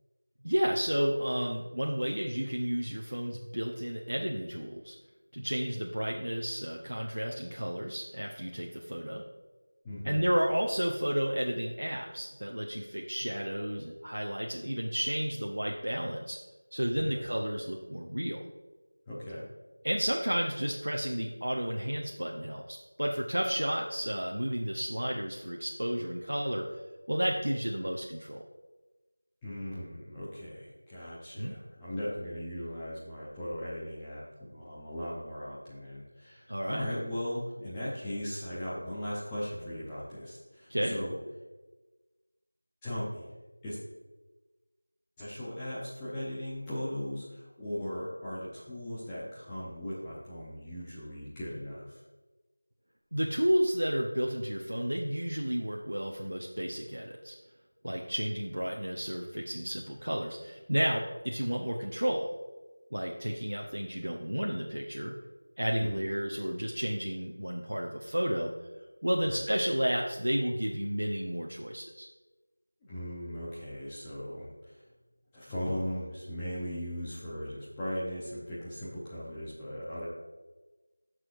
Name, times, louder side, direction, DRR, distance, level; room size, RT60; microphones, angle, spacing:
voice 1, 0.4-4.9 5.3-9.2 10.0-16.4 16.7-18.4 19.8-26.7 27.1-28.4 31.4-31.5 36.5-36.8 40.7-40.9 53.1-57.4 57.8-62.3 62.9-65.1 65.6-68.5 69.0-72.1, equal, 85° right, -1 dB, 1.0 m, -32 dB
voice 2, 9.8-10.2 17.0-17.2 19.1-19.4 29.4-41.2 42.8-43.3 43.6-43.8 45.2-52.0 65.8-66.1 69.2-69.4 72.8-74.8 75.3-80.1, equal, 5° left, -11 dB, 0.8 m, -38 dB
14.5 x 6.2 x 2.6 m, 1.2 s
figure-of-eight pair, 175°, 0 cm